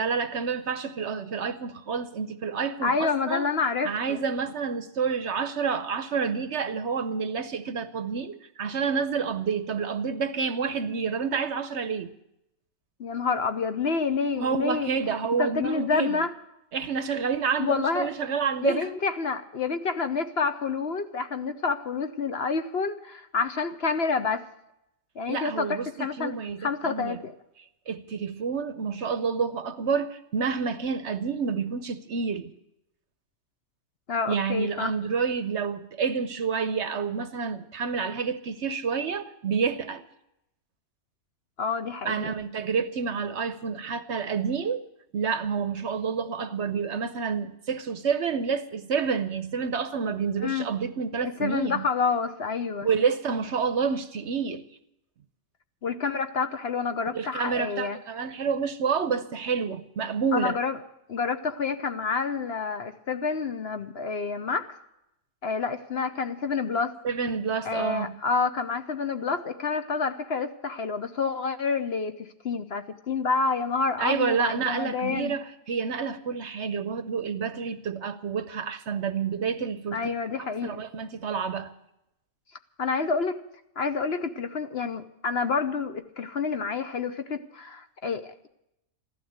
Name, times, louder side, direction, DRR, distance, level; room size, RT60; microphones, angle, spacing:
voice 1, 0.0-3.5 3.8-12.1 14.4-16.2 16.7-18.9 25.3-27.2 27.9-32.5 34.3-40.0 42.0-44.8 45.1-51.9 52.8-54.6 57.1-60.6 67.0-68.2 74.0-80.1 80.4-81.7, right 6 dB, 55° right, 12 dB, 1.0 m, -29 dB
voice 2, 2.8-4.2 13.0-14.9 15.4-16.3 17.6-18.1 18.6-24.5 25.2-26.3 26.6-27.3 34.1-34.9 41.6-42.3 50.4-50.7 51.2-52.9 55.8-58.0 60.3-60.8 61.1-64.7 65.4-66.9 67.6-75.4 79.9-80.8 82.8-83.4 83.8-88.5, left 4 dB, 50° left, 9 dB, 0.9 m, -28 dB
14.5 x 12.0 x 8.0 m, 0.84 s
omnidirectional pair, 1.5 m